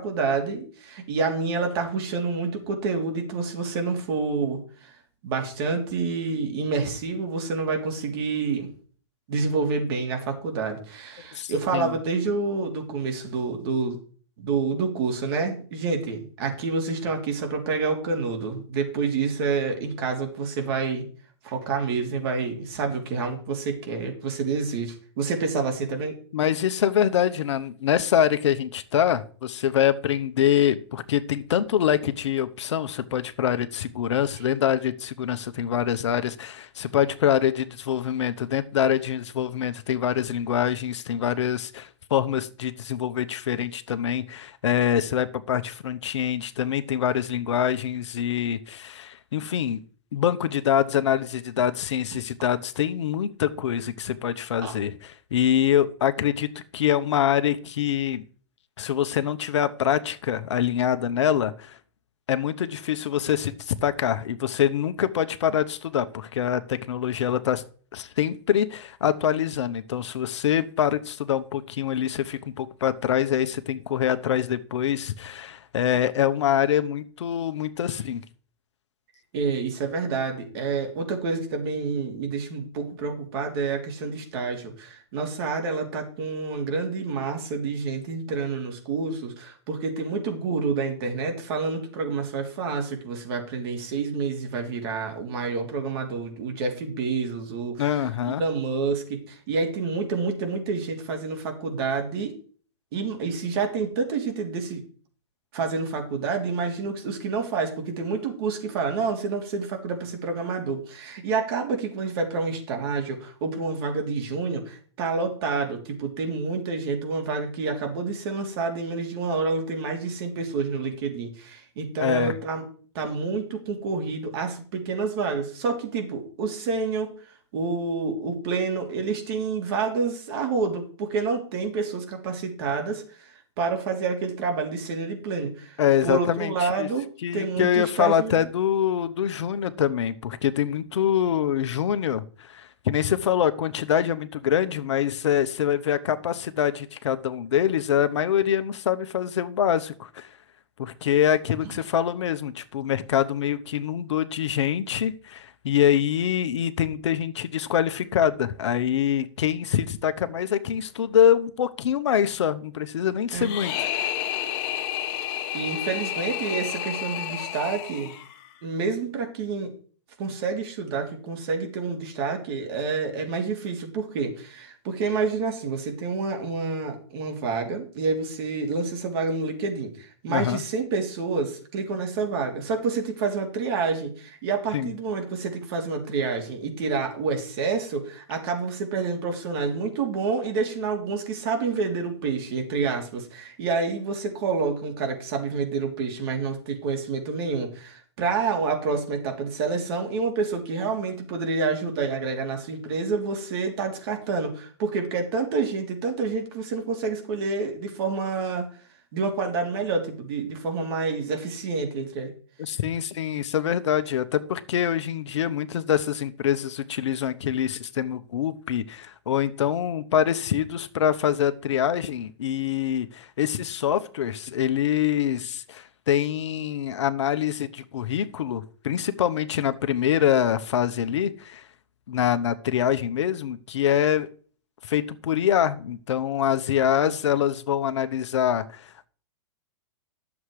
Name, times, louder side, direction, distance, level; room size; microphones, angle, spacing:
voice 1, 0.0-5.0 5.2-8.7 9.3-14.0 14.4-21.0 21.4-26.2 54.6-54.7 79.3-102.4 102.9-104.8 105.5-122.6 122.9-127.2 127.5-135.8 136.0-138.5 163.3-163.5 165.5-168.1 168.6-169.7 170.2-208.7 209.1-212.3 237.0-237.1, right 4 dB, 55° right, 3.2 m, -28 dB
voice 2, 11.3-12.0 26.3-49.8 50.1-58.2 58.8-61.8 62.3-67.6 67.9-78.2 97.8-98.4 122.0-122.3 135.8-136.9 137.2-150.3 150.8-164.1 180.3-180.6 184.7-184.9 212.6-231.6 232.1-234.3 234.9-238.8, left 10 dB, 75° left, 1.0 m, -25 dB
sound 1, 163.4-168.5, left 12 dB, 45° left, 1.5 m, -30 dB
11.5 x 7.2 x 4.8 m
hypercardioid pair, 130°, 15 cm